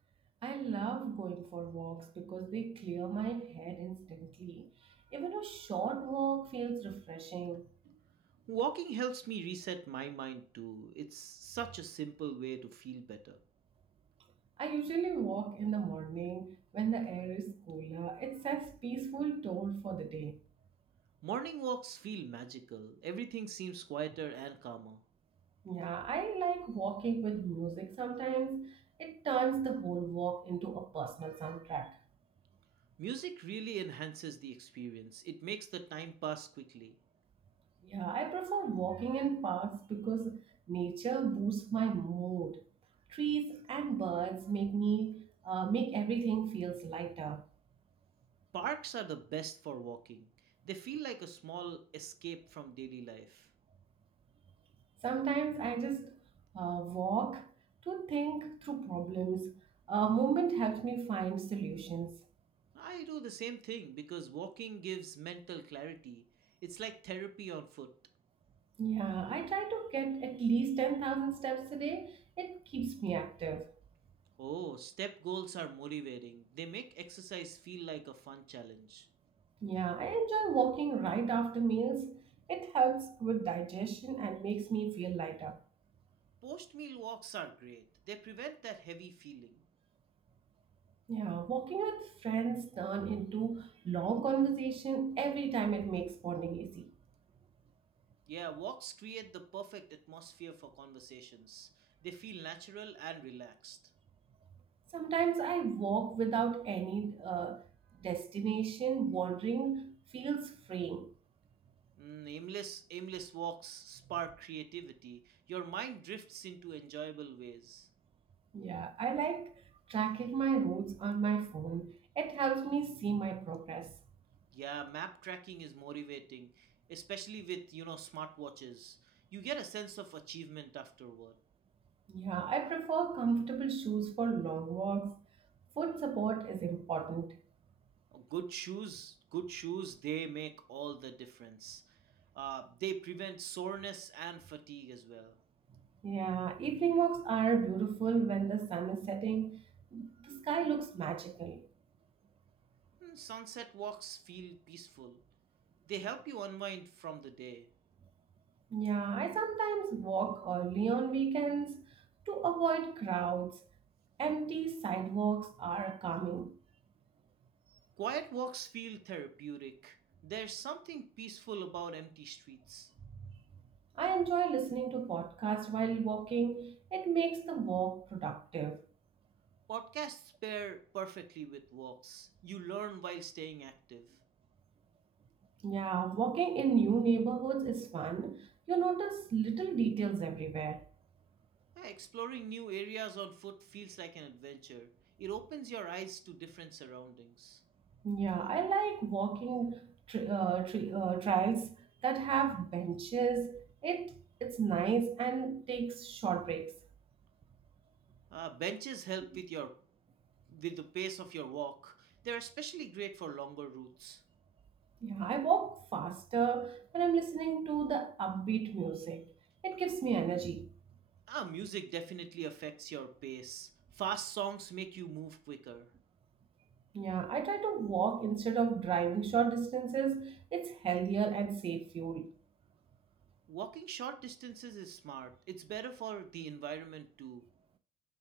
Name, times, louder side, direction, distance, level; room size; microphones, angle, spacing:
voice 1, 0.4-4.7 5.1-7.6 14.6-20.4 25.7-32.0 37.9-40.4 40.7-42.6 43.1-47.4 55.0-56.2 56.5-57.5 57.9-59.5 59.9-62.2 68.8-73.7 79.6-82.2 82.5-85.6 91.1-96.9 104.9-107.6 108.0-111.1 118.5-119.5 119.9-123.9 132.1-135.2 135.8-137.4 146.0-149.6 149.9-151.7 158.7-161.8 162.3-163.6 164.2-166.5 174.0-178.8 185.6-190.8 198.0-204.2 204.4-206.7 215.0-219.3 219.6-220.7 226.9-232.3, right 7 dB, 35° right, 0.5 m, -34 dB
voice 2, 8.5-13.4 21.2-25.0 33.0-37.0 48.5-50.3 50.6-53.5 62.7-66.2 66.6-67.9 74.4-79.1 86.4-89.6 98.3-101.7 102.0-103.8 112.0-117.9 124.5-129.0 129.3-131.3 138.1-141.8 142.3-145.3 153.0-155.2 155.9-157.7 168.0-169.9 170.2-172.9 179.7-184.1 191.8-194.9 195.2-197.6 208.3-209.7 210.5-214.2 221.3-225.9 233.5-237.4, right 9 dB, 70° right, 0.9 m, -42 dB
5.6 x 4.3 x 4.4 m
cardioid pair, 110°, 17 cm